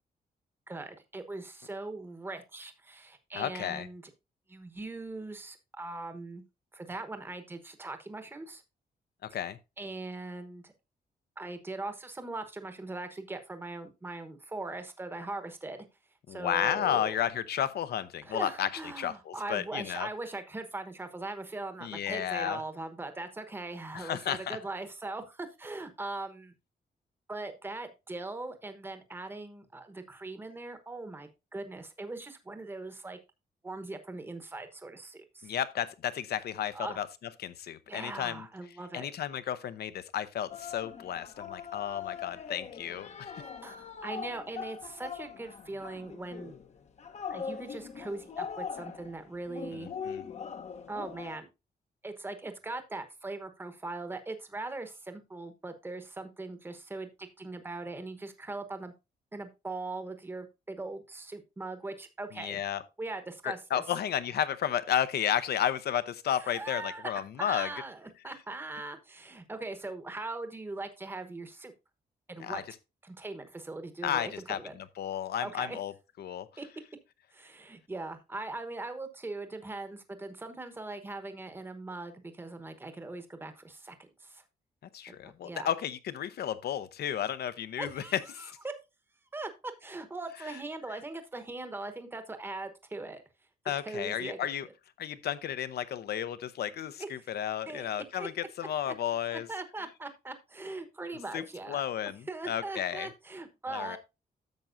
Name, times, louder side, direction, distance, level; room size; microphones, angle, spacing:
voice 1, 0.7-4.0 4.5-6.4 6.7-8.6 9.8-10.7 11.4-15.9 16.3-17.1 18.2-26.5 27.3-33.2 33.6-35.5 36.7-37.0 37.9-39.1 43.6-46.6 47.3-49.9 50.9-51.5 52.0-58.9 59.3-62.6 63.0-63.8 66.4-67.1 67.4-71.7 72.3-72.6 73.0-74.7 75.4-75.8 76.6-76.7 77.3-84.4 85.1-85.2 85.4-85.7 87.8-88.7 89.3-93.2 93.8-94.4 97.0-97.3 97.7-98.3 98.9-99.0 99.3-101.8 102.3-104.0, right 2 dB, 15° right, 1.0 m, -40 dB
voice 2, 3.3-3.9 9.2-9.6 16.3-18.7 19.0-20.1 21.8-22.6 23.9-24.6 35.4-37.1 37.4-38.4 38.9-43.3 49.7-50.2 62.4-62.8 63.4-67.7 72.4-72.6 74.0-74.6 75.0-75.9 76.2-76.5 84.9-88.5 93.7-94.7 95.0-99.5 101.3-101.4 101.7-103.1 103.7-104.0, left 10 dB, 70° left, 0.8 m, -32 dB
sound 1, 40.5-51.4, left 6 dB, 45° left, 0.9 m, -41 dB
10.5 x 7.4 x 2.6 m
wide cardioid pair, 180°, 17 cm